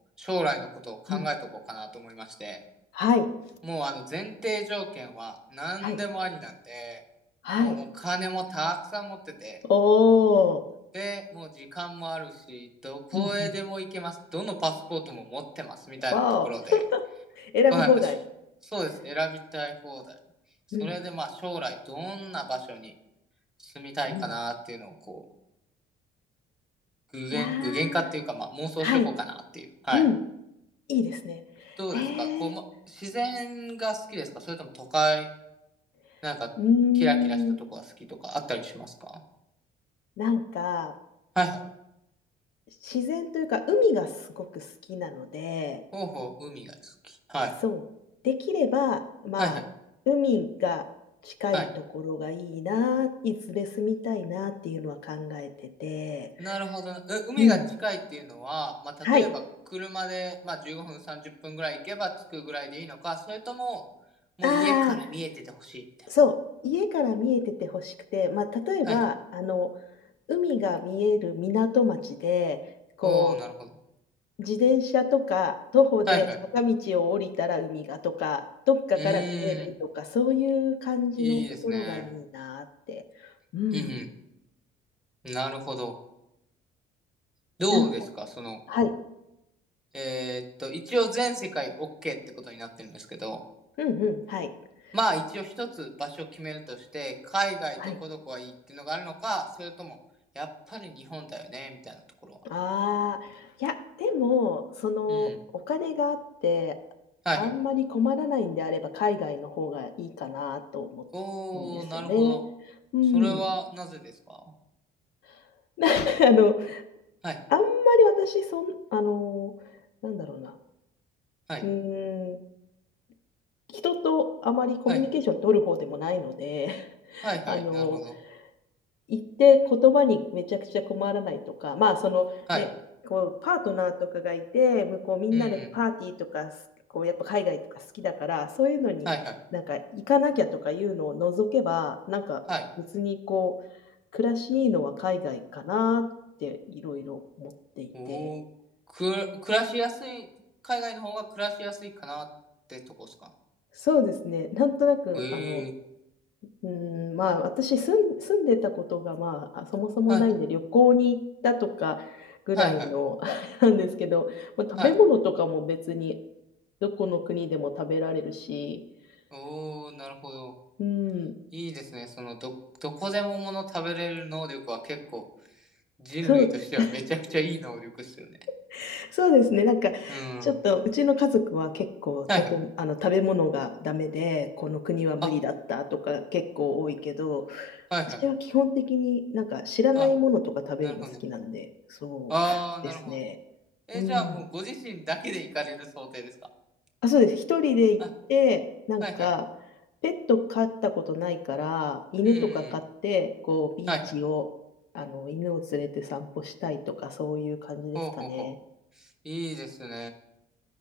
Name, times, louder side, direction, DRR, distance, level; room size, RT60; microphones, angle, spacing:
voice 1, 0.2-2.6 3.6-7.0 7.6-9.6 10.9-16.8 17.7-18.1 18.6-20.1 20.8-22.9 23.6-25.2 27.1-30.0 31.8-35.3 36.2-36.5 36.9-37.4 37.7-37.9 38.2-39.2 41.4-41.6 45.9-47.5 49.4-49.6 51.5-51.7 56.4-59.3 59.7-63.8 64.4-66.1 68.8-69.0 73.0-73.5 76.1-76.4 78.9-79.7 81.2-82.1 83.7-84.1 85.2-85.9 87.6-88.6 89.9-93.4 94.9-100.0 100.3-102.0 102.2-102.4 105.1-105.4 107.2-107.5 111.1-112.4 113.1-114.4 117.2-117.4 121.5-121.6 124.9-125.0 127.2-128.1 132.5-132.6 135.3-135.7 139.1-139.3 142.5-142.6 147.9-148.4 148.9-150.3 150.6-152.3 152.7-153.3 155.1-155.7 160.1-160.2 162.6-162.9 164.8-164.9 169.3-170.5 171.5-172.5 172.8-175.2 176.0-176.4 176.7-178.3 180.1-180.5 182.3-182.5 185.2-185.3 187.9-188.2 190.0-190.1 190.8-191.2 192.3-193.2 193.9-196.3 198.0-198.1 199.0-199.3 202.2-202.7 203.9-204.0 207.9-208.5 209.2-210.1, right 1 dB, 5° right, 2 dB, 1.0 m, -33 dB
voice 2, 2.9-3.3 5.8-6.0 7.4-7.8 9.7-10.6 13.1-13.5 16.1-17.0 17.4-18.2 20.7-20.9 24.1-24.3 27.3-28.0 28.8-29.1 29.9-30.1 30.9-32.5 36.6-37.6 40.2-40.9 42.8-44.1 44.4-45.8 47.6-47.8 48.2-49.6 50.1-50.8 51.2-51.6 51.9-56.5 57.4-57.6 59.0-59.3 64.4-64.9 66.1-66.4 66.6-69.7 70.3-72.6 73.0-73.3 74.4-76.3 76.5-83.0 83.5-83.9 87.7-87.9 88.7-88.9 93.8-94.5 97.8-98.0 102.5-105.3 105.7-106.2 106.4-106.7 107.4-111.0 111.5-112.4 112.9-113.4 115.8-116.8 117.5-119.5 120.0-120.5 121.6-122.4 123.7-128.0 128.3-128.4 129.1-132.3 132.5-132.7 133.1-136.5 136.9-139.1 139.5-142.4 142.9-143.5 144.1-146.0 146.4-147.5 147.8-148.3 153.8-155.6 156.6-161.2 161.4-166.1 166.8-168.8 170.8-171.3 176.3-176.5 176.8-176.9 178.7-187.8 188.2-191.7 192.0-192.3 193.1-193.4 193.9-194.3 197.0-198.0 198.3-198.6 198.9-199.4 200.0-204.4 204.9-208.5, left 6 dB, 70° left, 9 dB, 0.6 m, -25 dB
14.0 x 5.3 x 2.3 m, 0.87 s
cardioid pair, 110°, 17 cm